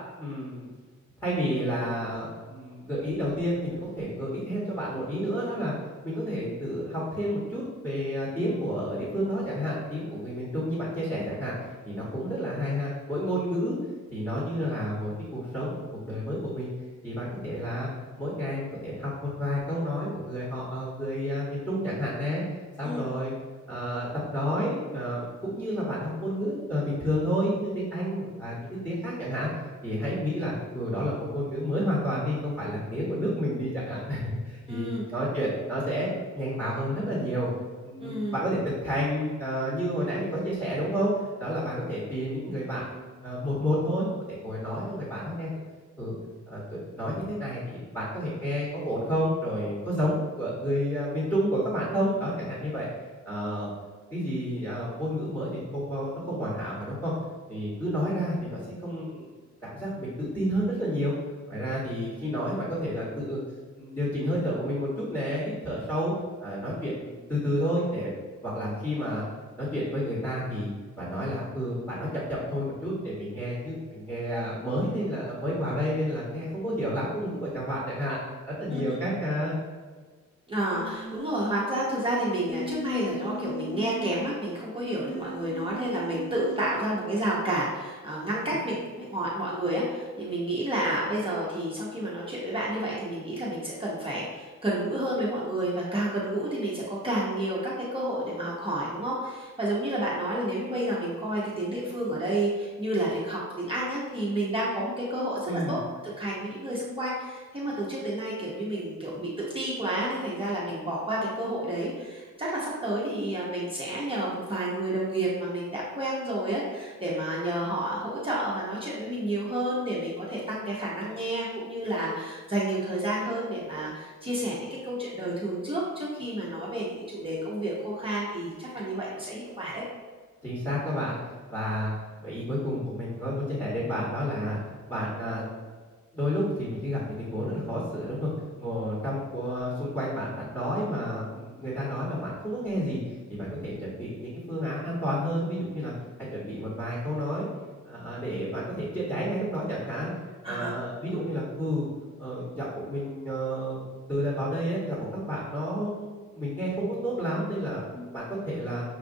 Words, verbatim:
Ừm, thay vì là, ừm, gợi ý đầu tiên mình có thể gợi ý thêm cho bạn một ý nữa đó là mình có thể tự học thêm một chút về, à, tiếng của địa phương đó chẳng hạn, tiếng của người miền Trung như bạn chia sẻ chẳng hạn, thì nó cũng rất là hay ha. Mỗi ngôn ngữ thì nó như là một cái cuộc sống, một cuộc đời mới của mình, thì bạn có thể là mỗi ngày có thể học một vài câu nói của người họ ờ, người, à, miền Trung chẳng hạn nè, xong Ừm. rồi, ờ, tập nói, ờ, cũng như là bạn học ngôn ngữ, ờ, bình thường thôi, như tiếng Anh hoặc là những cái tiếng khác chẳng hạn. Thì hãy nghĩ là, ừ, đó là một ngôn ngữ mới hoàn toàn đi, không phải là tiếng của nước mình đi chẳng hạn. Thì Ừm. nói chuyện nó sẽ nhanh vào hơn rất là nhiều. Ừm, Ừm. bạn có thể thực hành, ờ, như hồi nãy mình có chia sẻ, đúng không? Đó là bạn có thể tìm những người bạn, ờ, một một thôi, có thể ngồi nói cho người bạn đó nghe thử, ừ, ờ, tôi nói như thế này thì bạn có thể nghe có ổn không? Rồi có giống của người, à, miền Trung của các bạn không? Đó, chẳng hạn như vậy. Ờ, cái gì, ờ, ngôn ngữ mới thì không bao nó không hoàn hảo mà, đúng không? Thì cứ nói ra thì nó sẽ không cảm giác mình tự tin hơn rất là nhiều. Ngoài ra thì khi nói bạn có thể là tự, ừm, điều chỉnh hơi thở của mình một chút nè, hít thở sâu, ờ, nói chuyện từ từ thôi để hoặc là khi mà nói chuyện với người ta thì bạn nói là "Ừ, bạn nói chậm chậm thôi một chút để mình nghe chứ, mình nghe, a, mới nên là mới vào đây nên là nghe không có hiểu lắm ngôn ngữ của chào bạn" chẳng hạn. Rất là nhiều Ừm. cách ha. À, đúng rồi, hoạt ra thực ra thì mình, à, trước nay là do, kiểu, mình nghe kém á, mình không có hiểu được mọi người nói nên là mình tự tạo ra một cái rào cản, ờ, ngăn cách mình với mọi mọi người á. Thì mình nghĩ là bây giờ thì sau khi mà nói chuyện với bạn như vậy thì mình nghĩ là mình sẽ cần phải gần gũi hơn với mọi người và càng gần gũi thì mình sẽ có càng nhiều các cái cơ hội để mà học hỏi, đúng không? Và giống như là bạn nói là nếu như bây giờ mình coi cái tiếng địa phương ở đây như là việc học tiếng Anh á, thì mình đang có một cái cơ hội rất là tốt Ừm. thực hành với những người xung quanh. Thế mà từ trước đến nay, kiểu như, mình, kiểu, bị tự ti quá nên thành ra là mình bỏ qua cái cơ hội đấy. Chắc là sắp tới thì, à, mình sẽ nhờ một vài người đồng nghiệp mà mình đã quen rồi ấy, để mà nhờ họ hỗ trợ và nói chuyện với mình nhiều hơn để mình có thể tăng cái khả năng nghe, cũng như là dành nhiều thời gian hơn để mà chia sẻ những cái câu chuyện đời thường trước, trước khi mà nói về những cái chủ đề công việc khô khan thì chắc là như vậy nó sẽ hiệu quả đấy. Chính xác đó bạn. Và ý cuối cùng của mình có muốn chia sẻ đến bạn đó là bạn, à, đôi lúc thì mình sẽ gặp những tình huống rất là khó xử, đúng không? Ngồi trong của xung quanh bạn, bạn nói mà, ừm, người ta nói mà bạn không có nghe gì, thì bạn có thể chuẩn bị những cái phương án an toàn hơn. Ví dụ như là hãy chuẩn bị một vài câu nói, ờ, để bạn có thể chữa cháy ngay lúc đó chẳng hạn. À. Ờ, ví dụ như là, ừ, ờ, "Giọng của mình, ờ, từ đây vào đây á, giọng của các bạn nó mình nghe không có tốt lắm." Nên là, ừm, bạn có thể là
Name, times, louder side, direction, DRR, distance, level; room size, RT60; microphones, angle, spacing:
voice 1, 0.2-0.7 1.2-5.7 6.0-11.5 11.8-13.8 14.1-16.7 17.0-17.9 18.1-22.4 22.8-23.3 23.7-29.5 29.8-36.1 36.3-37.5 37.8-41.1 41.4-45.5 46.0-46.1 46.5-52.9 53.2-53.7 54.1-57.1 57.5-61.1 61.5-63.4 63.8-66.1 66.4-68.1 68.4-69.2 69.6-70.7 71.0-78.2 78.5-79.6 88.4-88.6 105.5-105.8 130.4-131.2 131.5-134.6 134.9-135.6 136.1-138.3 138.6-145.9 146.3-147.5 147.8-151.9 152.2-157.8 158.1-158.8, equal, 10° left, -10 dB, 1.2 m, -30 dB
voice 2, 34.7-35.0 38.0-38.4 78.7-79.0 80.5-105.8 106.2-129.8 150.4-150.7 151.1-151.2 157.9-158.0, right 1 dB, 20° right, -6 dB, 0.7 m, -30 dB
Human voice, 80.6-81.5 82.5-84.3 85.1-86.7, equal, 50° left, 0.7 m, -37 dB
6.0 x 2.4 x 2.6 m, 1.4 s
wide cardioid pair, 130°, 30 cm